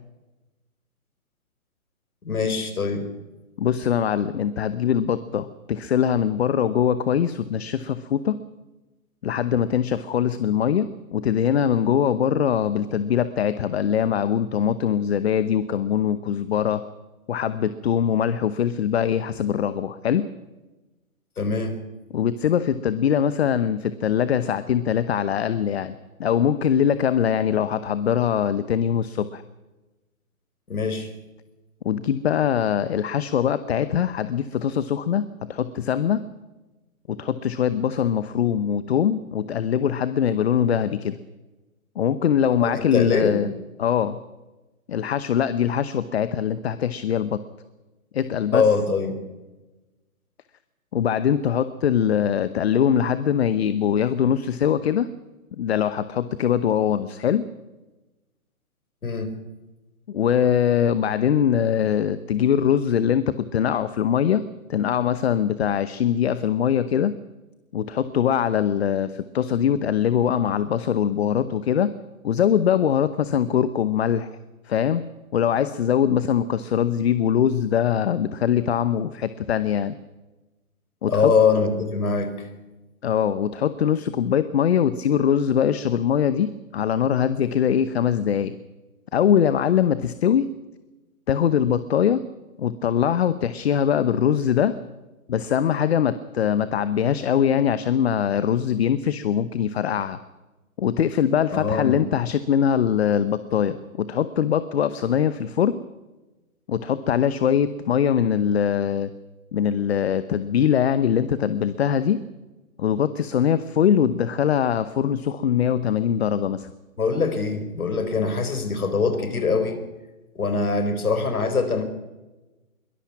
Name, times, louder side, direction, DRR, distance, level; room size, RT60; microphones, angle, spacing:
voice 1, 2.2-3.1 21.4-21.8 30.7-31.1 42.6-43.4 48.5-49.2 59.0-59.3 81.1-82.5 101.5-102.0 117.0-119.8 120.3-121.8, left 4 dB, 80° left, 9 dB, 4.5 m, -23 dB
voice 2, 3.6-8.4 9.2-16.8 17.3-20.3 22.1-29.4 31.8-36.2 37.1-41.2 42.0-43.5 43.8-44.2 44.9-47.4 48.1-48.6 50.9-55.1 55.6-57.4 60.1-64.4 64.7-67.1 67.7-71.9 72.2-74.3 74.7-79.9 81.0-81.3 83.0-88.5 89.1-90.5 91.3-92.2 92.6-94.8 95.3-100.2 100.8-105.8 106.7-109.1 109.5-112.2 112.8-116.7, left 9 dB, 45° left, 13 dB, 0.9 m, -22 dB
22.5 x 19.0 x 6.0 m, 1.1 s
hypercardioid pair, 150°, 42 cm